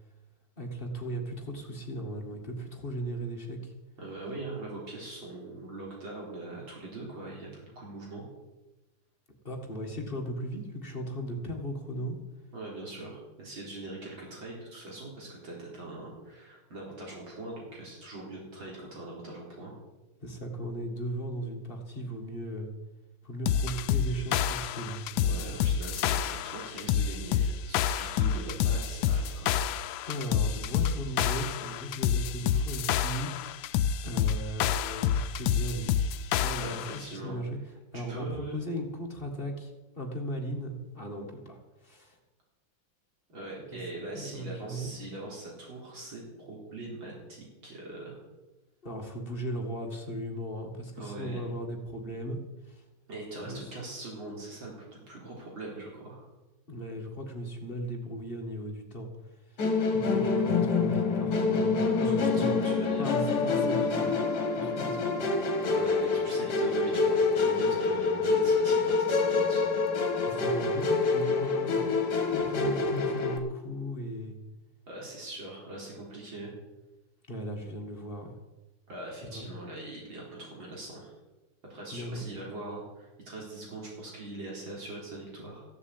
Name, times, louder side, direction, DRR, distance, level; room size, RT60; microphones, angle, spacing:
voice 1, 0.6-3.7 9.4-12.2 20.2-22.7 23.2-25.0 30.1-33.4 34.0-35.9 36.4-37.6 37.9-42.2 43.7-43.8 44.1-44.9 48.8-52.4 52.6-52.8 53.5-53.6 56.7-59.1 59.5-59.6 59.9-61.8 62.0-62.5 63.0-64.1 64.5-65.2 70.3-71.8 72.3-74.4 77.3-78.3 79.2-79.5 81.9-82.2, right 1 dB, 30° left, 2 dB, 2.0 m, -37 dB
voice 2, 4.0-8.2 12.5-19.8 25.1-29.7 36.6-37.4 37.9-38.6 43.3-48.2 51.0-51.4 53.1-56.3 62.0-63.3 65.7-69.7 74.9-76.5 78.9-81.1 81.7-85.6, right 2 dB, 85° right, -3 dB, 4.8 m, -42 dB
sound 1, 23.5-37.0, left 8 dB, 90° left, 1.4 m, -28 dB
Musical instrument, 59.6-73.4, left 4 dB, 60° left, 2.0 m, -26 dB
15.0 x 7.1 x 8.6 m, 1.1 s
omnidirectional pair, 2.1 m